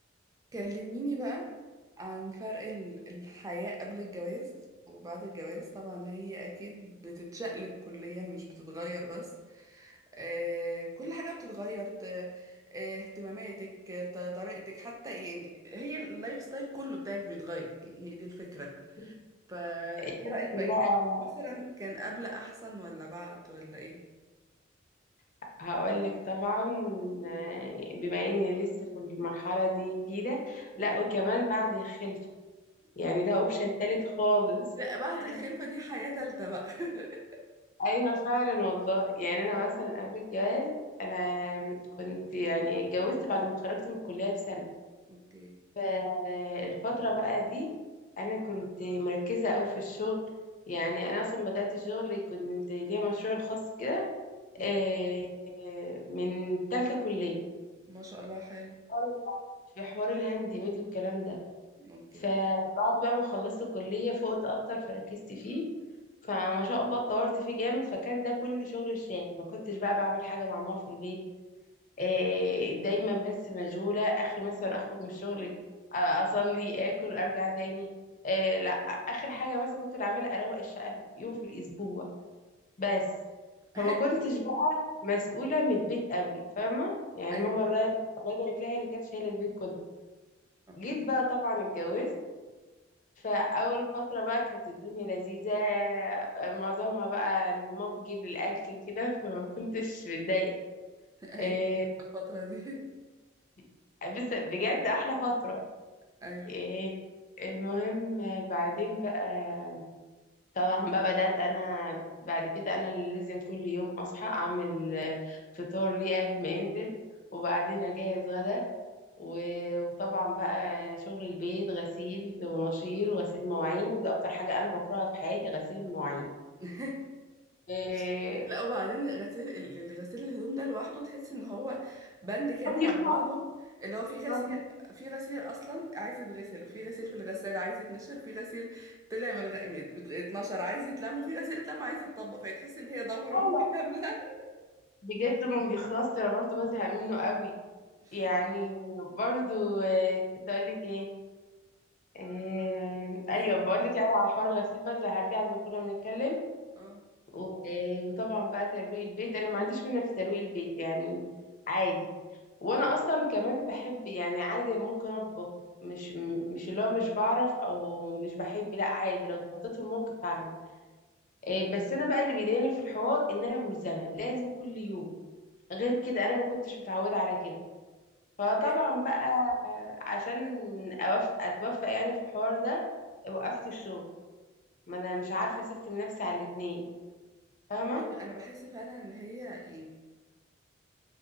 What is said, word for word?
كلميني بقى عن فرق ال- الحياة قبل الجواز وبعد الجواز. طبعا هي أكيد بتتشقلب كليا مش بتتغير بس. آه كل حاجة بتتغير، ت- آه، اهتماماتك، ط- طريقتك، حتى يعني هي اللايف ستايل كله بتاعك بيتغير، يعني هي دي الفكرة. فايه رأيك بقى؟ يعني الله. مثلا كان قبل أحسن ولا بعد ولا ايه؟ هقول لك طبعا. آه، بما اني لسه في المرحله دي جديده. لا، وكمان بعد الخلفه. يعني ده اوبشن تالت خالص. لا، بعد الخلفة دي حياة تالتة بقى. ايوه فعلا والله. يعني انا مثلا قبل الجواز، انا كنت يعني اتجوزت بعد ما اتخرجت من الكليه بسنه. اوكي. فالفتره بقى دي انا كنت مركزه قوي في الشغل. يعني انا اصلا بدات شغلي، كنت ليا مشروع الخاص كده. مم. آه، من تالتة كليه. ما شاء الله، حلو. في حوار الهاند ميد والكلام ده. اوكي. فبعد بقى ما خلصت الكلية فقت أكتر فركزت فيه. فما شاء الله اتطورت فيه جامد، فكان ده كل شغل الشاغل. ما كنتش بقى بعمل حاجة مع ماما في البيت. إيه، دايما بس مشغولة. آخر مثلا أخرج من الشغل، آه، أصلي آكل أرجع تاني. إيه لا، آخر حاجة مثلا ممكن أعملها أروق الشقة يوم في الأسبوع بس. فما كنتش بقى مسؤولة من البيت قوي، فاهمة؟ يعني ماما ايوه. الله الله يبارك لها هي اللي كانت شايلة البيت كله. جيت اوكي. بقى طبعا اتجوزت. فأول فترة بقى كانت الدنيا لذيذة. معظمها بقى إن ماما بتجيب لي الأكل كده، فما كنتش متضايقة. ايوه، إيه، الفترة دي. بس بجد أحلى فترة. ايوه. إيه، المهم بعدين بقى طبعا بقى بدأت أنا بعد كده أنا اللي لازم كل يوم أصحى أعمل فطار لي قبل ما ينزل، وبعدين أجهز غدا. و- وطبعا بقى شغل البيت، غسيل ومشير وغسيل مواعين. ودي أكتر حاجة أنا بكرهها في حياتي، غسيل المواعين. إيه، لا، وبعدين غسيل ال- يعني غسيل الهدوم ده لوحده تحس ان هو بند كامل على وظيفة. بعضه. اللي هو في غسيل في غسيل اصلا عايز يتغسل، وفي غسيل في الغسالة عايز يتنشر، في غسيل طلع من الغ... بت- اتنشر عايز يتلم، وفي غسيل اتلم عايز يتطبق، فتحس ان هي دورة أيوة، متكاملة. بجد ما بيخلصش. أنا برضه بزهق منه قوي. يعني برضه آه، كنت أقول لك إيه. آه، أيوه بقول لك يعني على حوار الغسيل، بس هرجع زي ما كنا بنتكلم. اه. و- آه، وطبعا بقى ترويق البيت، أنا ما عنديش منها في ترويق البيت يعني. عادي. وانا اصلا كمان بحب، يعني عادي ممكن اطبخ. مش م- مش اللي هو مش بعرف او مش بحب، لا عادي لو اتحطيت في الموقف هعمل. إيه، بس انا بقى اللي بيضايقني في الحوار ان انا ملزمه لازم كل يوم. غير كده انا ما كنتش متعوده على كده. فطبعا بقى عشان أوف... اتوفق يعني في الحوار ده، وقفت الشغل. ما انا مش عارفه اسيستم نفسي على الاتنين، فاهمه؟ ايوه، انا بحس فعلا ان هي يعني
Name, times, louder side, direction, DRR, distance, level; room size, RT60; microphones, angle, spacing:
voice 1, 0.5-1.5 2.0-4.5 4.9-19.1 19.5-20.8 21.2-24.0 30.8-30.9 33.0-33.1 34.8-37.4 45.1-45.6 54.6-54.7 57.9-58.8 61.8-62.3 83.7-84.0 87.3-87.6 90.7-90.9 101.2-101.7 102.1-102.8 106.2-106.6 126.6-127.0 127.9-128.1 128.5-133.4 133.8-134.6 134.9-144.5 148.0-148.3 153.3-153.5 156.8-157.0 178.6-178.7 188.0-189.8, equal, 20° right, -1 dB, 0.4 m, -38 dB
voice 2, 20.0-21.3 25.6-28.7 28.9-32.2 33.0-34.6 35.3-35.4 37.8-40.7 41.0-44.7 45.8-47.7 48.2-50.2 50.7-54.0 54.6-55.3 55.6-57.4 58.9-59.4 59.8-61.4 62.1-65.0 65.3-65.6 66.2-71.2 72.0-75.5 75.9-77.9 78.2-80.9 81.2-82.0 82.8-83.1 83.8-87.9 88.2-89.8 90.8-92.1 93.2-100.5 101.4-101.9 104.0-105.6 106.5-107.0 107.4-109.8 110.5-116.9 117.3-118.6 119.2-126.3 127.7-128.5 132.7-133.2 134.3-134.5 143.3-143.7 145.0-147.5 148.1-150.2 150.5-151.1 152.1-156.4 157.3-161.2 161.7-162.1 162.6-165.5 165.8-169.4 169.8-170.5 171.4-175.1 175.7-177.5 178.4-182.8 183.2-184.0 184.9-186.9 187.7-188.0, left 1 dB, 40° left, 1 dB, 0.4 m, -31 dB
2.6 x 2.6 x 2.7 m, 1.2 s
head